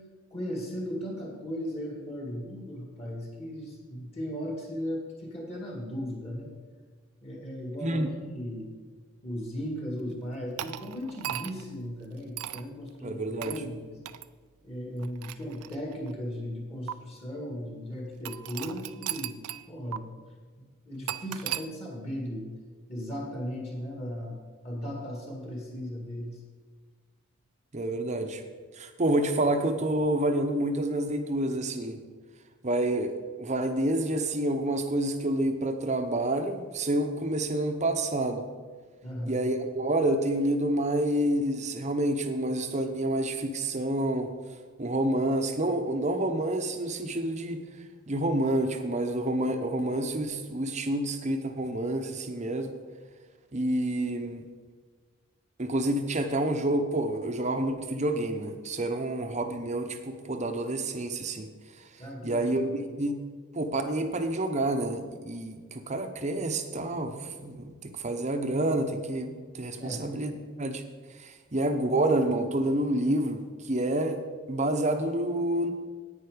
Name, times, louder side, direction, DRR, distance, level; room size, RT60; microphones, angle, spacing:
voice 1, 0.3-6.5 7.2-8.7 9.2-13.9 14.6-20.2 20.6-22.4 22.9-24.4 24.6-26.4 39.0-39.4 62.0-62.8 69.8-70.0, equal, 25° left, -1 dB, 2.1 m, -37 dB
voice 2, 7.8-8.1 13.0-13.5 27.7-28.4 28.7-32.0 32.6-33.1 33.4-38.4 39.3-44.3 44.8-47.6 48.1-52.7 53.5-54.4 55.6-61.5 62.2-63.1 63.5-70.3 70.6-70.8 71.2-74.2 74.5-75.7, right 1 dB, 30° right, 7 dB, 0.8 m, -28 dB
sound 1, 10.6-11.7 12.4-12.7 13.4-13.6 14.1-14.3 15.0-16.1 16.9-17.0 18.3-19.7 19.9-20.0 21.1-21.7, right 12 dB, 80° right, 0.4 m, -36 dB
10.5 x 8.9 x 5.1 m, 1.5 s
head